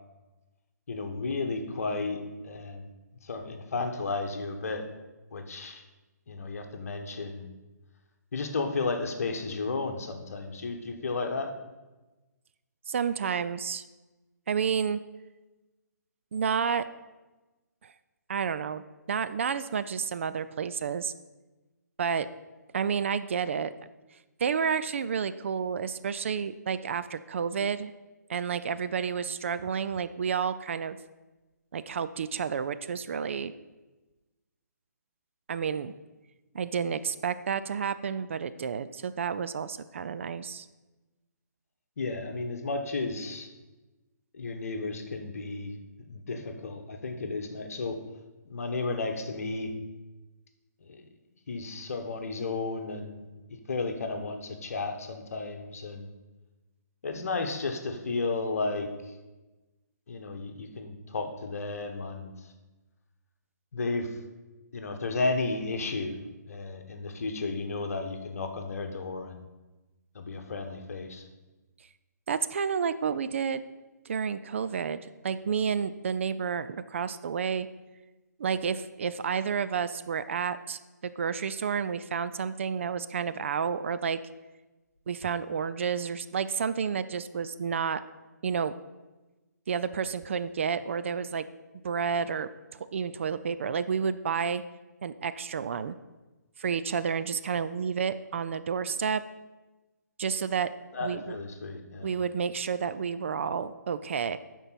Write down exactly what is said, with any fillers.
you know, really quite um, sort of infantilize you a bit, which, you know, you have to mention. You just don't feel like the space is your own sometimes. Do you, do you feel like that? Sometimes. I mean, not, I don't know, not not as much as some other places, but I mean, I get it. They were actually really cool, especially like after COVID and like everybody was struggling. Like we all kind of like helped each other, which was really, I mean, I didn't expect that to happen, but it did. So that was also kind of nice. Yeah, I mean, as much as your neighbors can be difficult, I think it is nice. So my neighbor next to me, he's sort of on his own and he clearly kind of wants a chat sometimes. And it's nice just to feel like, you know, you, you can talk to them and they've, you know, if there's any issue uh, in the future, you know that you can knock on their door and there'll be a friendly face. That's kind of like what we did during COVID. Like me and the neighbor across the way, like if if either of us were at the grocery store and we found something that was kind of out, or like we found oranges or like something that just was not, you know, the other person couldn't get, or there was like bread or to- even toilet paper, like we would buy an extra one for each other and just kind of leave it on the doorstep just so that That we is really sweet. Yeah. we would make sure that we were all okay.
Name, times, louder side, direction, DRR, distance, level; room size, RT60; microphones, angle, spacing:
voice 1, 0.9-2.9 3.2-4.9 5.3-5.8 6.3-7.5 8.3-11.5 42.0-43.5 44.3-45.7 46.1-48.0 48.5-49.7 50.8-51.0 51.5-53.2 53.7-56.1 57.0-58.9 60.1-62.3 63.7-64.1 64.7-66.1 66.5-69.4 70.1-71.2 100.9-102.1, left 3 dB, 50° left, 5 dB, 1.2 m, -33 dB
voice 2, 12.9-13.8 14.5-15.0 16.3-16.8 18.3-18.8 19.1-21.1 22.0-22.3 22.7-23.7 24.4-27.9 28.3-31.0 31.7-33.5 35.5-35.9 36.5-40.7 72.3-73.6 74.1-75.0 75.2-77.7 78.4-84.2 85.1-88.0 88.4-88.7 89.7-91.4 91.8-92.5 92.9-94.6 95.0-96.0 96.6-99.2 100.2-100.7 101.0-101.4 102.0-104.4, right 6 dB, 45° right, 12 dB, 0.4 m, -30 dB
11.5 x 4.6 x 5.8 m, 1.1 s
figure-of-eight pair, 140°, 10 cm